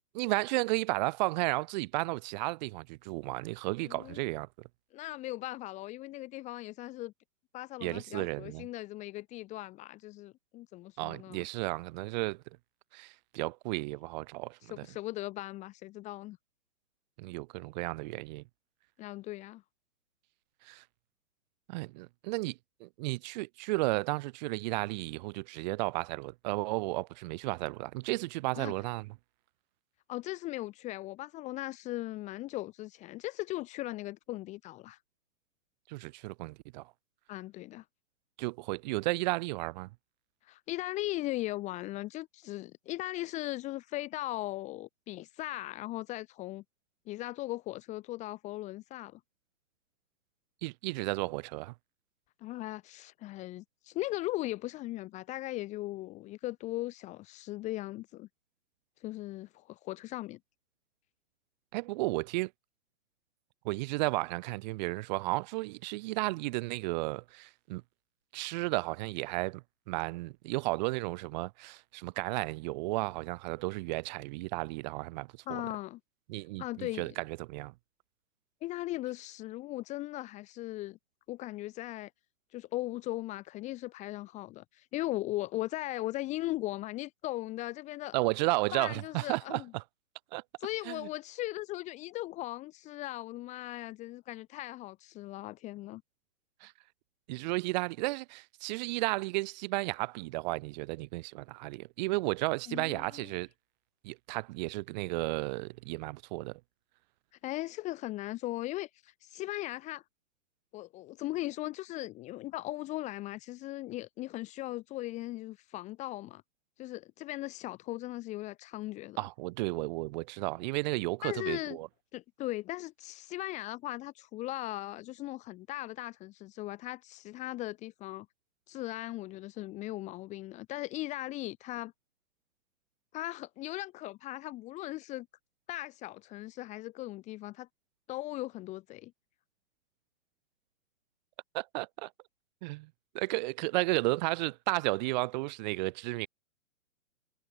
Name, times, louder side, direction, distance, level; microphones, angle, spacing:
voice 1, 0.1-4.5 7.8-8.7 11.0-12.4 12.9-14.9 17.2-18.4 20.6-20.8 21.7-29.1 35.9-36.9 38.4-39.9 50.6-51.7 61.7-62.5 63.6-67.8 68.3-75.6 76.3-77.7 88.1-89.8 90.3-90.4 90.9-91.1 96.6-96.7 97.3-103.5 104.0-106.6 119.2-121.9 141.5-142.1 142.6-142.9 143.1-146.3, right 22 dB, 35° right, 6.5 m, -33 dB
voice 2, 3.8-4.2 4.9-7.1 7.5-11.5 14.6-16.4 19.0-19.6 28.5-28.7 30.1-35.0 37.3-37.8 40.4-46.6 47.1-49.2 52.4-58.3 59.0-60.4 75.5-76.0 76.6-77.1 78.6-81.0 81.3-82.1 82.5-88.1 88.7-89.7 90.6-96.0 102.7-103.3 107.4-110.0 110.7-116.4 116.8-119.2 121.2-121.8 122.1-128.3 128.7-131.9 133.1-135.3 135.7-137.7 138.1-139.1, left 17 dB, 15° left, 1.6 m, -38 dB
hypercardioid pair, 150°, 40 cm